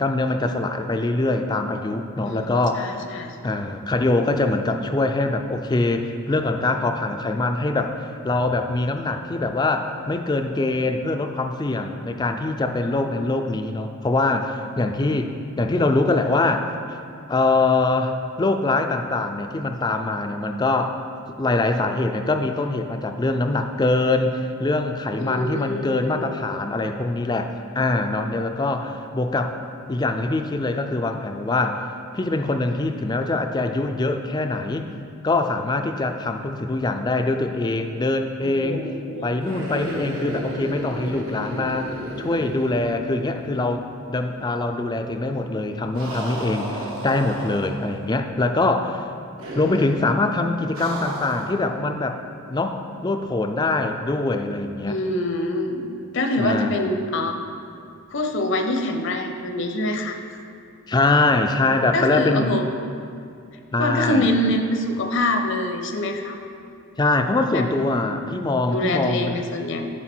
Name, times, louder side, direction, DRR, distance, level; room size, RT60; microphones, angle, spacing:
voice 1, 0.0-3.0 3.4-16.6 17.3-21.0 21.4-29.6 29.9-31.9 32.1-34.9 35.2-38.8 39.2-49.1 49.6-52.2 52.5-55.0 56.4-56.9 60.9-62.5 63.7-64.3 67.0-69.4, left 2 dB, 20° left, 6 dB, 0.3 m, -23 dB
voice 2, 2.2-3.5 25.2-26.3 38.4-39.4 54.8-57.4 58.1-60.4 61.9-62.6 63.8-66.4 67.5-67.6 68.2-68.3 68.7-69.9, left 1 dB, 60° left, 5 dB, 0.7 m, -25 dB
sound 1, 39.4-43.6 43.8-43.9 46.0-48.0 49.4-50.1 50.8-51.6, right 1 dB, 80° right, 1.4 m, -33 dB
11.0 x 4.8 x 4.4 m, 2.4 s
head